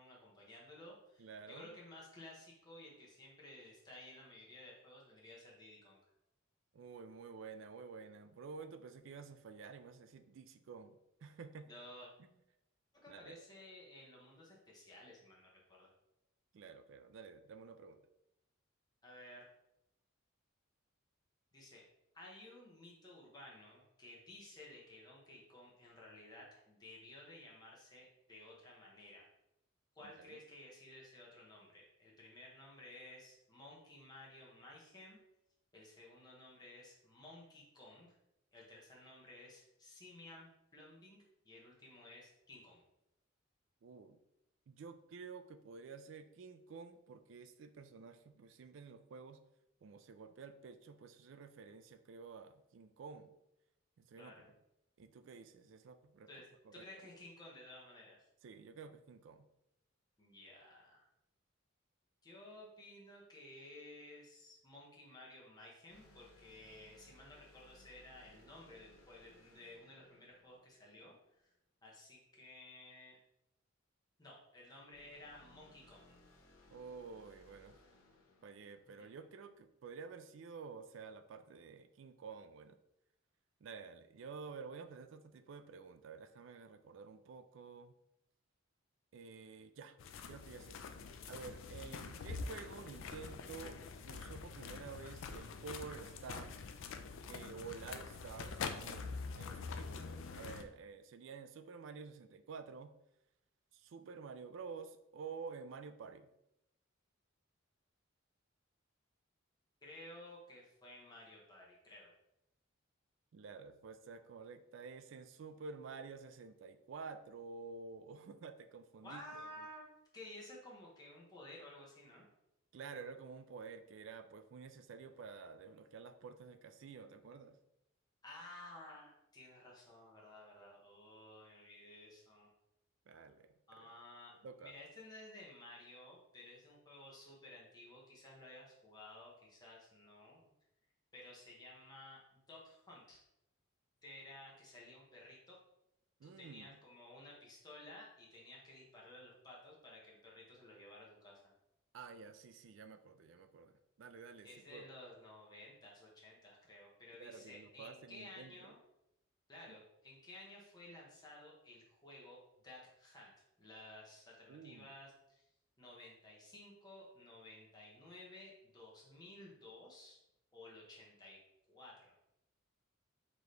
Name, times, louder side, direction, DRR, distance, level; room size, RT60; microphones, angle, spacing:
voice 1, 0.0-6.0 11.7-12.1 13.0-15.9 19.0-19.5 21.5-21.8 22.1-29.3 29.9-35.2 35.7-38.2 38.5-41.2 41.4-42.8 54.2-54.5 56.3-56.5 56.7-58.3 60.2-61.1 62.2-71.5 71.8-73.2 74.2-76.2 79.0-79.1 109.8-112.1 119.0-119.9 120.1-122.3 128.2-132.5 133.7-134.3 134.6-140.5 141.1-143.2 144.0-145.6 146.2-151.5 154.4-158.8 159.5-165.4 165.8-170.2 170.5-171.4 171.7-172.1, left 1 dB, 20° left, -3 dB, 1.0 m, -55 dB
voice 2, 1.2-1.8 6.7-11.7 13.1-13.5 16.5-18.0 30.0-30.4 43.8-44.2 44.7-49.4 49.8-53.4 54.0-54.3 55.0-56.3 56.7-56.8 58.4-59.5 76.7-77.8 78.4-82.8 83.6-87.9 89.1-90.0 90.3-90.8 91.3-93.8 94.1-96.6 97.3-102.9 103.7-106.3 113.3-119.7 122.7-127.6 133.1-133.9 134.4-134.7 146.2-146.8 151.9-154.9 157.2-158.6 159.7-159.8 164.5-164.9, right 5 dB, 65° right, 10 dB, 0.3 m, -51 dB
sound 1, 65.9-71.4 74.9-79.6, left 2 dB, 90° left, 0.7 m, -65 dB
sound 2, 90.0-100.6, left 4 dB, 70° left, 0.4 m, -45 dB
4.1 x 2.9 x 3.2 m, 0.84 s
head